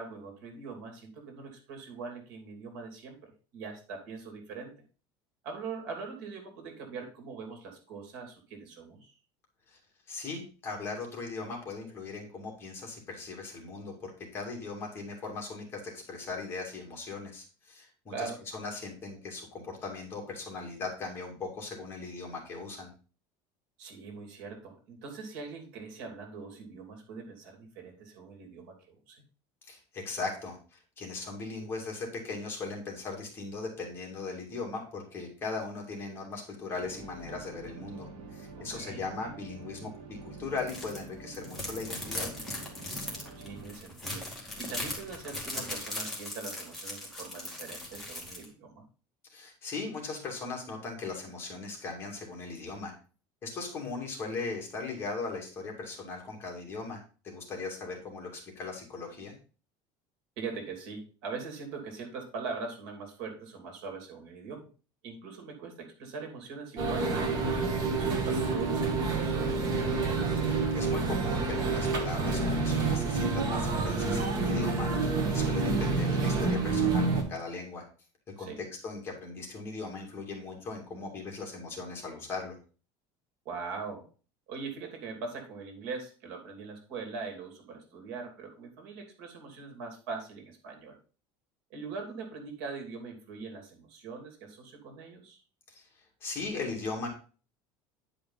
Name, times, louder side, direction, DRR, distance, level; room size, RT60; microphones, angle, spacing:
voice 1, 0.0-4.8 5.4-9.2 18.1-18.4 23.8-29.2 38.6-39.0 43.4-44.3 44.6-48.8 60.4-64.7 65.0-67.5 68.0-69.9 78.4-78.6 83.4-84.1 84.5-91.0 91.7-95.4, right 4 dB, 70° right, 4 dB, 2.8 m, -42 dB
voice 2, 10.1-22.9 29.6-42.3 49.3-52.9 53.4-59.3 70.4-77.8 78.4-82.6 95.7-97.1, left 3 dB, 20° left, -1 dB, 2.5 m, -39 dB
sound 1, 36.8-43.7, right 4 dB, 55° right, 2.6 m, -47 dB
sound 2, 40.6-41.0 41.3-48.4, left 1 dB, ahead, 2.2 m, -38 dB
sound 3, 66.8-77.2, right 3 dB, 35° right, 1.6 m, -28 dB
10.0 x 5.1 x 4.1 m, 0.36 s
cardioid pair, 170°, 11 cm